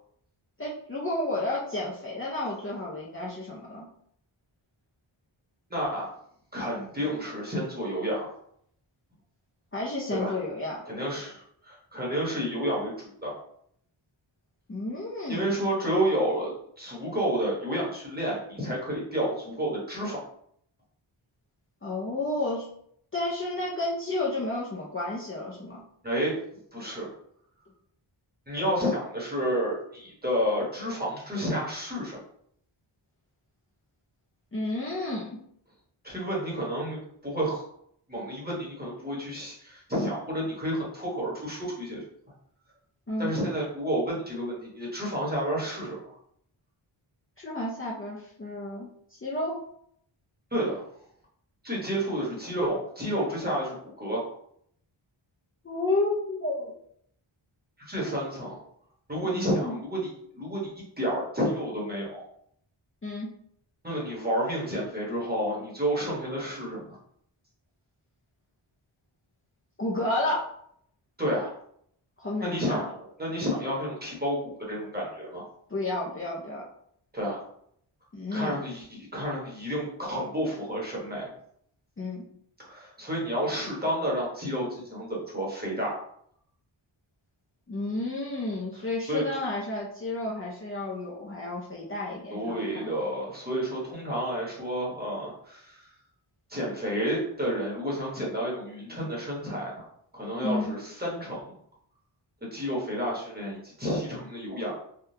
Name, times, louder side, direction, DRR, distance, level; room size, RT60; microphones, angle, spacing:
voice 1, 0.6-3.9 9.7-10.8 14.7-15.6 21.8-22.7 23.1-25.8 34.5-35.4 43.1-43.4 47.4-49.5 55.6-56.7 58.0-58.1 59.2-59.8 63.0-63.3 69.8-70.4 72.2-72.9 75.7-76.6 78.1-78.6 82.0-82.2 87.7-92.9 100.4-100.8, left 2 dB, 25° left, -6 dB, 0.5 m, -31 dB
voice 2, 5.7-6.1 6.5-8.3 10.1-10.4 10.9-13.3 15.3-20.2 26.0-26.4 26.7-27.1 28.5-32.2 36.0-37.6 38.1-42.0 43.2-46.1 50.5-50.8 51.6-54.2 57.8-58.6 59.1-60.1 60.3-62.2 63.8-67.0 71.2-71.5 72.4-72.9 73.2-75.5 77.1-77.4 78.3-81.3 82.6-86.0 89.1-89.4 92.3-95.9 96.5-99.9 100.1-101.5 102.5-104.7, equal, 20° right, -5 dB, 1.2 m, -30 dB
3.6 x 2.2 x 2.8 m, 0.68 s
wide cardioid pair, 65°, 50 cm